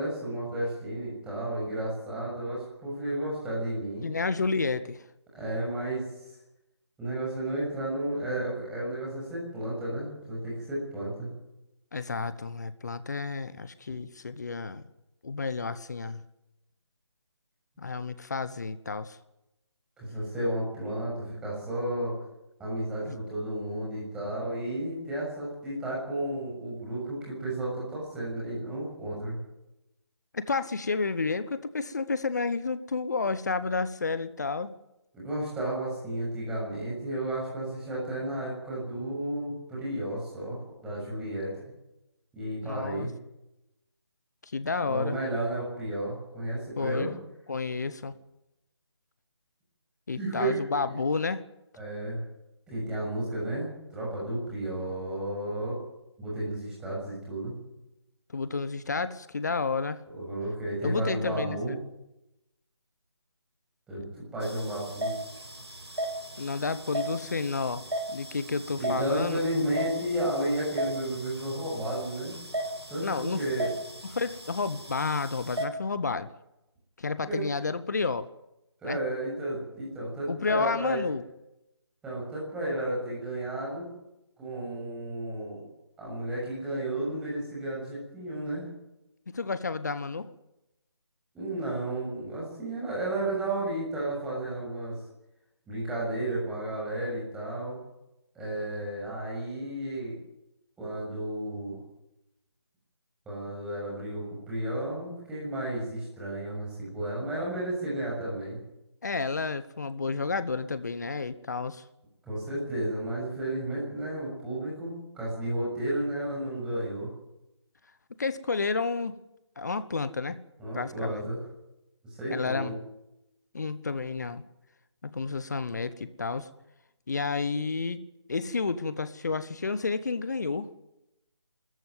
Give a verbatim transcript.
Essa nordestina e tal, engraçado. Eu acho que o povo ia gostar de Que nem mim. a Juliette. É, mas o negócio é não entrar no. É, é, o negócio é ser planta, né? Tu tem que ser planta. Exato, é, planta é, acho que seria o melhor assim a, a realmente fazer e tal. Precisa ser uma planta, ficar só amizade com todo mundo e tal. E ter a sorte de estar com o grupo que o pessoal tá torcendo e não contra. Aí tu assistia B B B? Porque eu tô pensando, percebendo aqui que tu, tu gostava da série e tal. Eu gostava assim antigamente, eu acho que eu assisti até na época do Prior só, da Juliette. E Nossa, parei. que da Não, o hora. melhor, né? O Prior. Conhece o Foi, Prior? conheço. E tal, o Babu, né? É, que tem a música, né? Tropa do Prior. Botei nos estados e tudo. Tu botou nos status? Que da hora. Eu coloquei, Eu tem lá botei no também nesse. Babu. Tu pai no Babu. Não dá pra não sei nó de que que eu tô Então, falando. infelizmente, a lei aquele meu bebê foi roubado, né? Tanto Não, não, f- porque. não foi roubado, roubado, mas foi roubado. Quem era pra ter ganhado era o Prior, né? É, então, então, O tanto pra Prior é ela, a pra Manu. ele. Então, tanto pra ele ela ter ganhado, com a mulher que ganhou não merecia ganhar de jeito nenhum, né? E tu gostava da Manu? Não, assim, ela, ela era da horita, ela fazendo algumas brincadeiras com a galera e tal. É, aí, quando, quando ela brigou com o Priol, fiquei mais estranho assim com ela, mas ela merecia ganhar também, É, ela foi uma boa jogadora também, né? E tal. com certeza, mas infelizmente, né, o público, por causa de roteiro, né, ela não ganhou. Porque escolheram uma planta, né? Uma Basicamente. planta, não sei Ela era não. um também não. Mas como se fosse uma médica e tal. E aí, esse último tu assistiu, eu assisti, eu não sei nem quem ganhou.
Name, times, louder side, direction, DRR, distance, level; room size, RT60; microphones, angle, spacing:
voice 1, 0.0-4.0 5.3-6.0 7.0-11.3 20.0-22.1 22.6-29.4 35.1-41.7 42.3-43.1 44.9-47.1 50.2-51.0 51.8-52.2 52.7-55.8 56.2-57.5 60.1-61.7 63.9-64.0 64.3-65.1 68.8-72.3 72.9-73.7 77.2-77.4 78.8-81.0 82.0-83.9 84.4-85.7 86.0-88.6 91.3-95.0 95.7-97.8 98.3-100.2 100.8-101.8 103.3-108.6 112.2-117.1 120.6-121.4 122.2-122.8, right 1 dB, 5° right, -5 dB, 6.7 m, -32 dB
voice 2, 4.0-5.0 11.9-14.8 15.2-16.2 17.8-19.2 23.1-23.2 30.3-34.7 42.6-43.1 44.4-45.2 46.8-47.1 47.5-48.1 50.1-51.4 58.3-60.0 60.8-61.8 66.4-69.4 73.0-73.4 74.0-76.3 77.0-78.3 78.8-79.0 80.3-81.2 89.3-90.3 109.0-111.8 118.2-119.2 119.6-120.4 120.7-121.3 122.3-122.8 123.5-124.4 125.0-126.5 127.1-128.0 128.3-130.7, left 4 dB, 40° left, 14 dB, 1.0 m, -31 dB
sound 1, 64.4-75.6, right 1 dB, 65° right, 5.0 m, -37 dB
25.5 x 14.0 x 9.5 m, 0.92 s
figure-of-eight pair, 155°, 14 cm